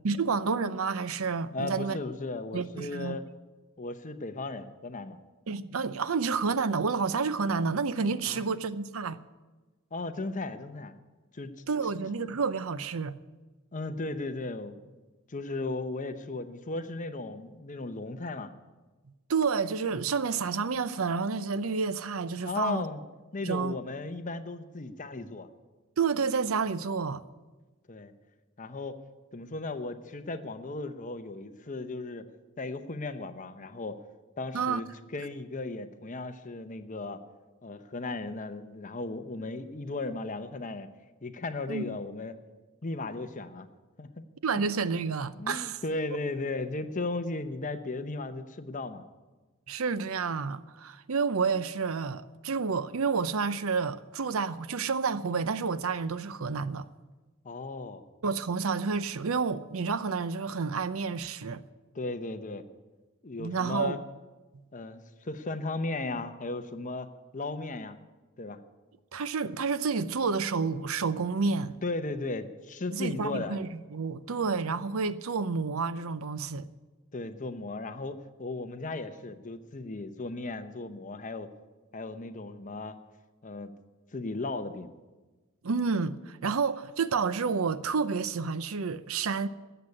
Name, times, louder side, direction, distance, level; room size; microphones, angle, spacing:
voice 1, 0.0-2.0 2.5-3.2 5.5-9.2 11.7-13.3 19.3-22.8 23.4-23.8 26.0-27.2 34.5-34.8 41.7-41.8 44.4-45.8 49.7-56.9 58.2-61.6 63.4-64.0 69.1-71.8 72.9-76.7 85.6-89.5, right 5 dB, 75° right, 0.6 m, -30 dB
voice 2, 1.5-3.2 3.8-5.2 8.2-8.4 9.9-11.0 11.3-11.5 13.7-14.9 15.3-18.5 22.4-23.0 23.3-25.5 27.9-28.1 28.6-29.0 29.3-32.3 32.6-34.0 34.4-34.9 35.1-37.2 37.6-40.9 41.2-42.4 42.8-43.7 44.0-44.3 45.3-49.0 57.4-58.0 61.9-62.7 63.2-64.0 64.7-67.1 67.3-68.0 68.4-68.6 71.8-73.6 77.1-81.5 81.9-83.0 83.4-83.7 84.1-84.9, left 2 dB, 35° left, 0.8 m, -36 dB
13.5 x 8.1 x 9.8 m
head